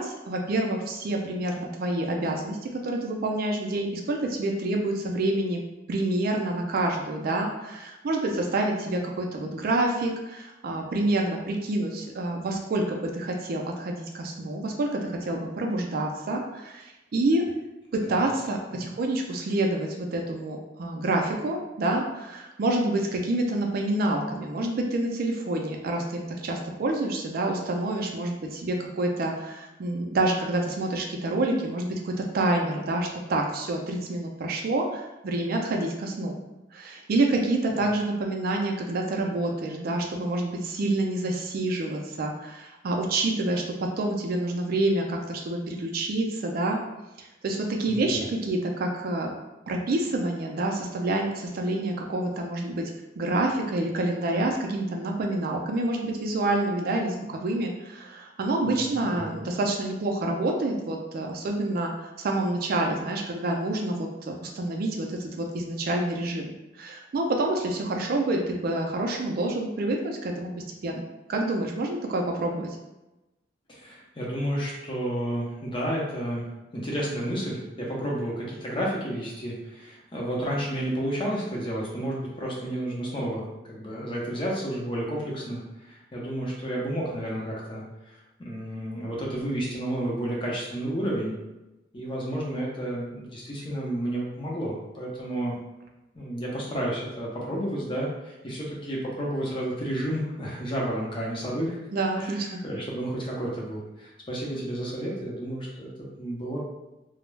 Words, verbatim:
во-первых, все примерно твои обязанности, которые ты выполняешь в день, и сколько тебе требуется времени примерно на каждую, да. Может быть, составить себе какой-то вот график, а, примерно прикинуть, а, во сколько бы ты хотел отходить ко сну, во сколько ты хотел бы пробуждаться, и пытаться потихонечку следовать вот этому а, графику, да, может быть, с какими-то напоминалками, может быть, ты на телефоне, раз ты им так часто пользуешься, да, установишь, может быть, себе какой-то, м, даже когда ты смотришь какие-то ролики, может быть, какой-то таймер, да, что так, все, тридцать минут прошло, время отходить ко сну. Или какие-то также напоминания, когда ты работаешь, да, чтобы, может быть, сильно не засиживаться, а, учитывая, что потом тебе нужно время как-то, чтобы переключиться, да. То есть вот такие вещи какие-то, как э, прописывание, да, составляние, составление какого-то, может быть, графика или календаря с какими-то напоминалками, может быть, визуальными, да, или звуковыми, оно обычно достаточно неплохо работает, вот э, особенно в самом начале, знаешь, когда нужно вот э, установить вот этот вот изначальный режим. Но потом, если все хорошо будет, ты по-хорошему должен привыкнуть к этому постепенно. Как думаешь, можно такое попробовать? Я думаю, что да, это интересная мысль. Я попробовал какие-то графики вести. А, вот раньше у меня не получалось это делать, но, может быть, просто мне нужно снова как бы за это взяться уже более комплексно. Я думаю, что я бы мог, наверное, как-то, м, вот это вывести на новый, более качественный уровень, и, возможно, это действительно мне бы помогло. Поэтому, м, я постараюсь это попробовать, да, и все таки попробовать вот этот режим жаворонка, а не совы. Да, отлично. Э, чтобы он хоть какой-то был. Спасибо тебе за советы. Я думаю, что это было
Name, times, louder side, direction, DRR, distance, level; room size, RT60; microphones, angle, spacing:
voice 1, 0.0-5.6 5.9-17.4 17.9-36.4 36.7-46.8 47.2-49.3 49.7-52.9 53.2-61.9 62.2-66.5 66.8-70.5 70.8-71.0 71.3-72.7 101.9-102.6, right 2 dB, 55° right, 1 dB, 0.4 m, -28 dB
voice 2, 47.8-48.2 58.6-59.3 73.7-76.5 76.7-91.3 91.9-95.5 96.1-101.8 102.2-106.6, right 1 dB, 30° left, -4 dB, 0.6 m, -31 dB
2.3 x 2.0 x 3.1 m, 1.0 s
head